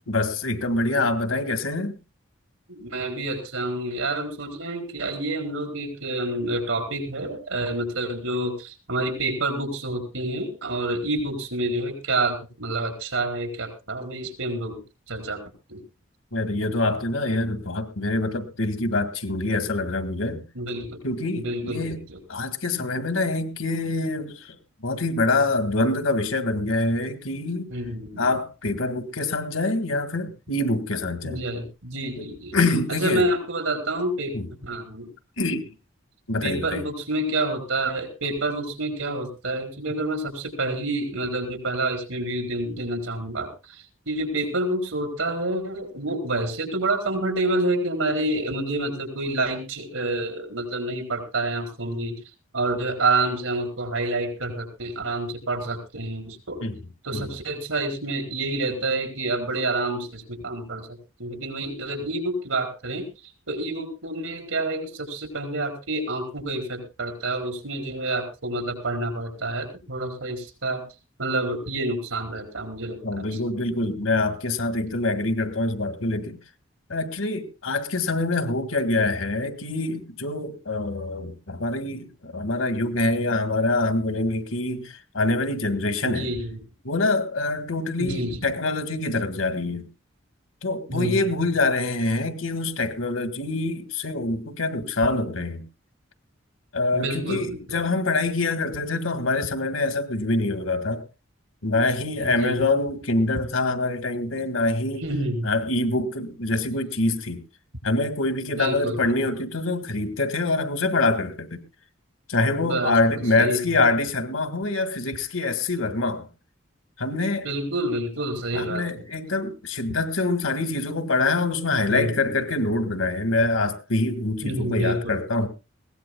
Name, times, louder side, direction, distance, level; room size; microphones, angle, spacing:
voice 1, 0.1-2.0 16.3-20.4 21.0-22.0 22.3-24.6 24.8-27.7 28.2-31.4 32.2-33.2 34.3-34.5 35.4-35.7 36.3-36.8 56.6-56.8 57.1-57.3 73.0-76.4 76.9-86.3 86.8-89.8 90.6-95.6 96.7-101.0 101.6-105.1 105.4-107.4 107.8-111.6 112.3-116.3 117.0-117.5 118.5-125.5, left 2 dB, 85° left, 1.7 m, -25 dB
voice 2, 2.7-14.7 15.1-15.4 15.7-15.8 20.5-21.0 21.3-22.2 27.7-28.3 31.2-32.5 32.9-34.3 34.6-35.1 36.4-52.1 52.5-56.6 57.0-60.8 61.2-63.1 63.5-70.8 71.2-73.4 86.0-86.6 88.0-88.5 90.9-91.3 96.9-97.8 102.2-102.6 105.0-105.5 108.6-109.3 112.6-113.6 117.4-119.1 121.9-122.4 124.4-125.2, right 2 dB, 90° right, 4.7 m, -28 dB
21.0 x 17.0 x 2.3 m
head